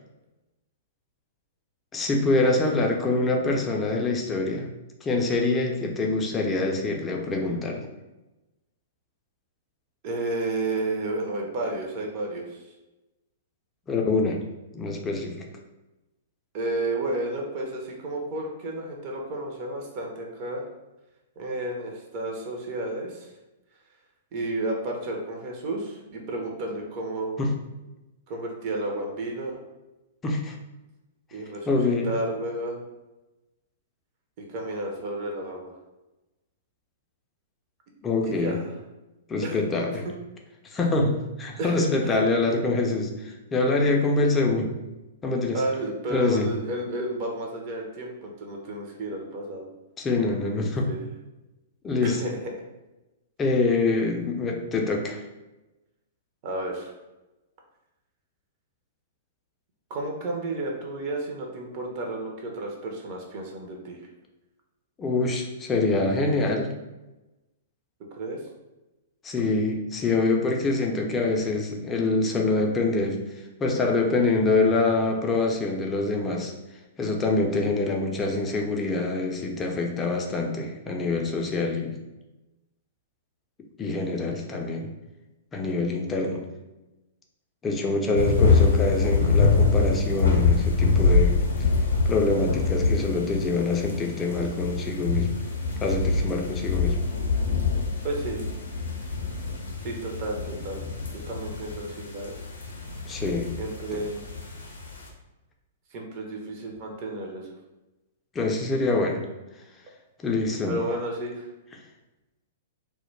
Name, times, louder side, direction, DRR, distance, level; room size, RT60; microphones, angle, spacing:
voice 1, 1.9-4.7 5.0-7.9 13.9-14.4 14.7-15.4 27.4-27.5 30.2-30.6 31.7-32.1 38.0-38.6 39.3-40.0 40.7-44.7 45.2-45.6 46.1-46.5 50.0-50.9 51.8-52.2 53.4-55.2 65.0-66.7 69.2-73.2 73.6-76.5 77.0-82.0 83.8-84.9 85.5-86.5 87.6-91.4 92.1-95.3 95.8-97.0 103.1-103.5 108.3-109.2 110.2-110.8, left 3 dB, 20° left, 1 dB, 0.4 m, -25 dB
voice 2, 10.0-12.6 16.5-20.6 21.4-23.3 24.3-27.4 28.3-29.6 31.3-32.8 34.5-35.7 38.2-38.8 39.4-39.6 39.9-40.1 41.6-42.2 45.5-49.7 50.9-51.1 52.0-52.5 56.4-56.9 59.9-64.0 68.1-68.4 98.0-98.5 99.8-100.8 101.1-102.3 103.6-104.2 105.9-107.5 110.7-111.4, right 2 dB, 45° right, 0 dB, 0.5 m, -32 dB
sound 1, 88.1-105.1, left 4 dB, 75° left, 0.5 m, -25 dB
2.1 x 2.1 x 3.1 m, 1.0 s
figure-of-eight pair, 110°, 0 cm